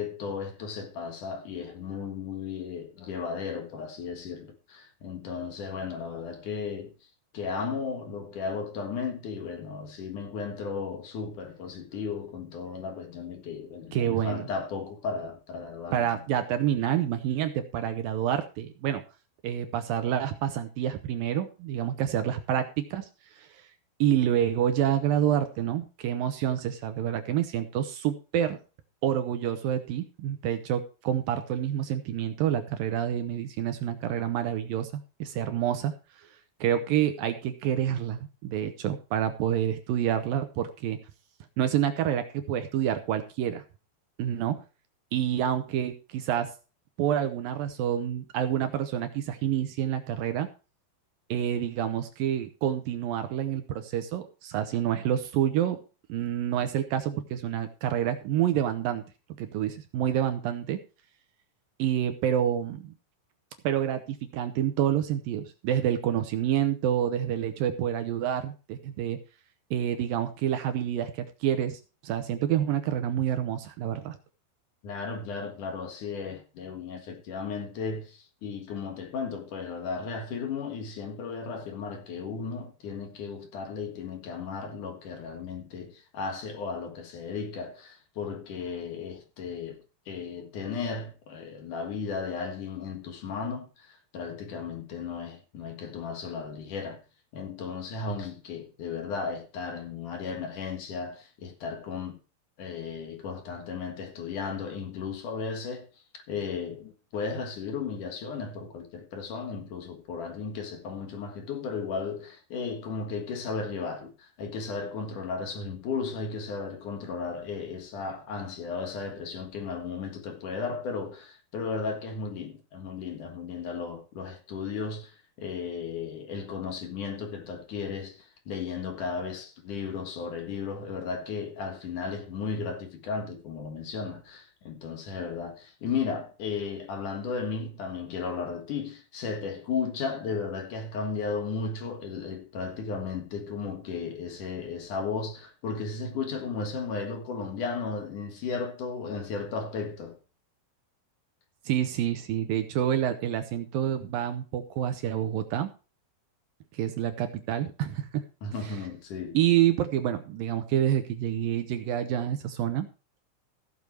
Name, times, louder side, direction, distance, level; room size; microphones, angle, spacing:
voice 1, 0.0-16.1 74.8-97.0 97.3-102.2 102.6-150.2 154.0-154.1 158.4-159.4, left 5 dB, 60° left, 2.8 m, -35 dB
voice 2, 13.9-14.5 15.9-19.0 19.4-23.1 23.4-23.7 24.0-28.6 29.0-36.3 36.6-41.0 41.6-43.6 44.2-44.6 45.1-46.5 47.0-50.5 51.3-55.8 56.1-59.0 59.4-60.8 61.8-62.9 63.6-69.2 69.7-74.2 151.7-155.7 156.7-158.1 158.6-158.8 159.3-162.9, right 10 dB, 70° right, 2.4 m, -28 dB
15.5 x 7.4 x 4.7 m
omnidirectional pair, 4.6 m